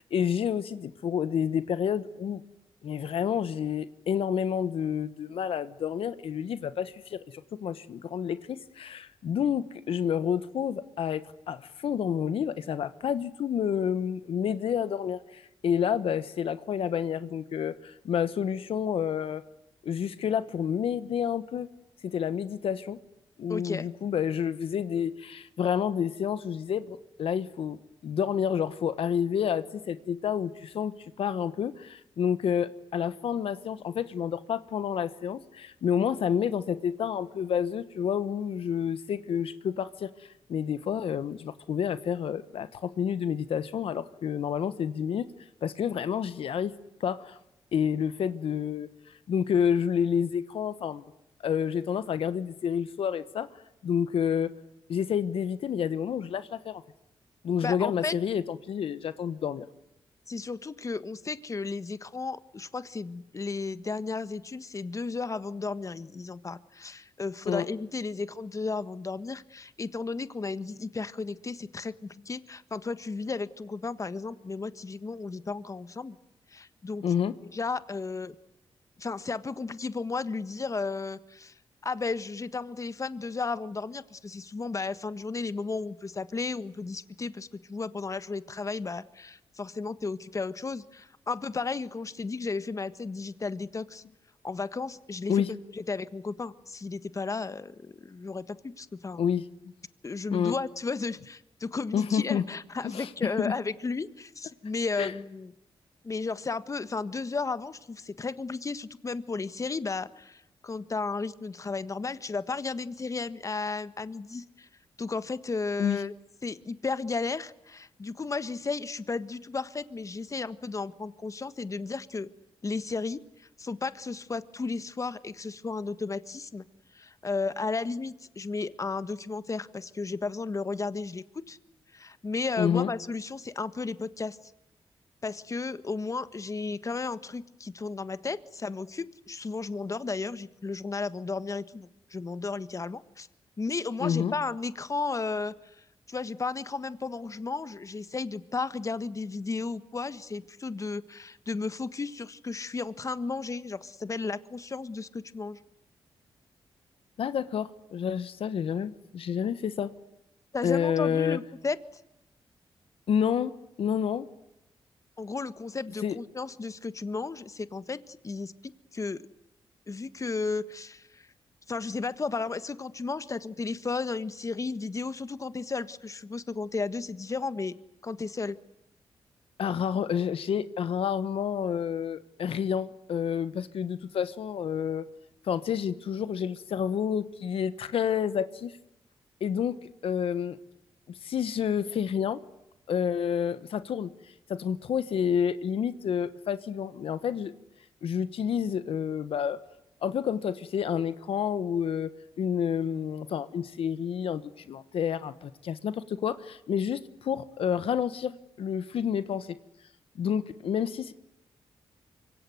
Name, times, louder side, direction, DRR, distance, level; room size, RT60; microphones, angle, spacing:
voice 1, 0.0-2.4 2.8-19.4 19.8-21.7 22.0-23.0 23.4-45.3 45.6-46.7 47.0-47.4 47.7-51.0 51.4-53.5 53.8-54.5 54.9-56.8 57.4-59.7 67.4-67.7 77.0-77.3 95.3-95.5 99.2-99.7 100.3-100.6 101.9-102.4 102.8-103.5 105.0-105.1 115.8-116.0 132.6-132.9 144.0-144.3 157.2-159.9 160.6-161.4 163.1-163.5 163.8-164.3 166.0-166.2 179.6-185.0 185.4-188.8 189.4-189.8 190.0-190.6 191.2-192.4 192.9-197.5 198.0-199.6 200.0-202.1 202.4-209.6 210.1-211.1, left 8 dB, 80° left, 14 dB, 1.3 m, -29 dB
voice 2, 23.5-23.9 57.6-58.2 60.3-76.2 76.5-77.0 77.5-78.3 79.0-81.5 81.8-94.0 94.4-95.4 95.7-99.2 100.0-105.5 106.0-114.7 115.0-116.1 116.4-122.3 122.6-126.6 126.9-131.6 131.9-134.4 135.2-143.3 143.6-155.6 160.5-161.8 165.2-169.2 169.9-171.3 171.7-177.7 178.0-178.6, left 4 dB, 35° left, 14 dB, 1.5 m, -34 dB
26.0 x 24.0 x 9.4 m, 0.86 s
cardioid pair, 85°, 9 cm